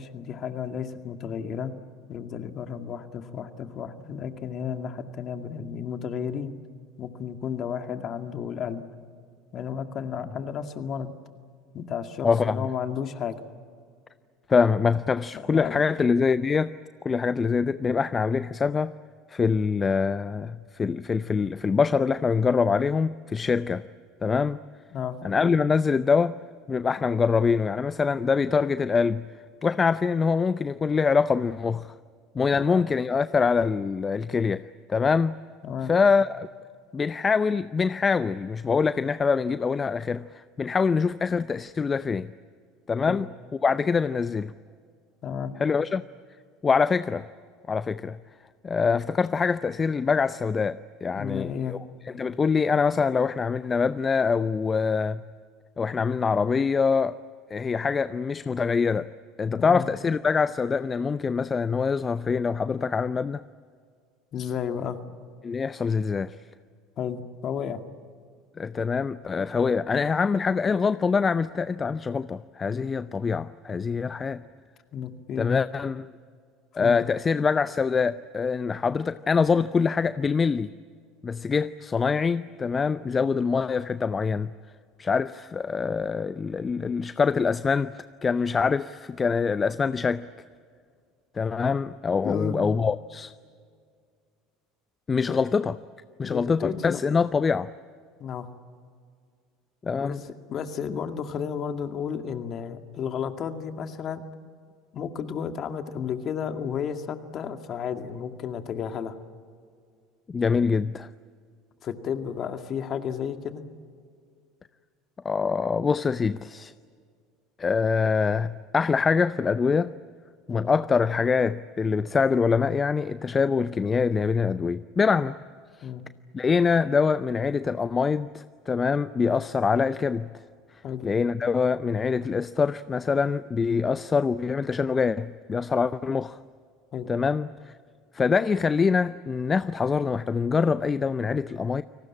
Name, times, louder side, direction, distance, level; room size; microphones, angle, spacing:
voice 1, 0.0-1.7 2.1-6.5 7.0-8.9 9.5-11.1 11.7-13.4 15.3-15.8 24.9-25.2 32.7-32.8 35.6-35.9 43.1-43.2 45.2-45.5 51.2-51.8 59.6-59.8 64.3-65.0 67.0-67.8 74.9-75.5 76.7-77.0 92.2-92.6 95.3-95.4 96.2-97.0 98.2-98.5 100.0-104.2 104.9-109.2 111.8-113.6 120.5-120.7 125.8-126.0 130.8-131.1 136.9-137.1, left 7 dB, 45° left, 2.2 m, -32 dB
voice 2, 12.2-12.7 14.5-16.7 17.0-18.9 19.3-23.8 24.2-24.6 25.2-26.4 26.7-29.3 29.6-31.9 32.3-35.4 35.9-36.5 36.9-42.3 42.9-43.3 43.6-44.5 45.6-46.0 46.6-47.3 47.7-48.2 48.6-51.8 52.1-55.2 55.8-57.1 57.5-59.1 59.4-63.4 65.4-66.4 68.6-74.4 75.4-76.1 76.7-80.7 81.2-84.5 85.0-90.3 91.3-93.3 95.1-95.8 96.2-97.7 99.8-100.2 110.3-111.1 115.2-116.7 117.6-119.9 120.5-125.4 125.8-125.9 126.3-130.3 130.7-136.4 137.1-137.7 138.1-141.8, left 5 dB, 25° left, 0.6 m, -24 dB
29.5 x 19.5 x 8.7 m
hypercardioid pair, 80°, 0 cm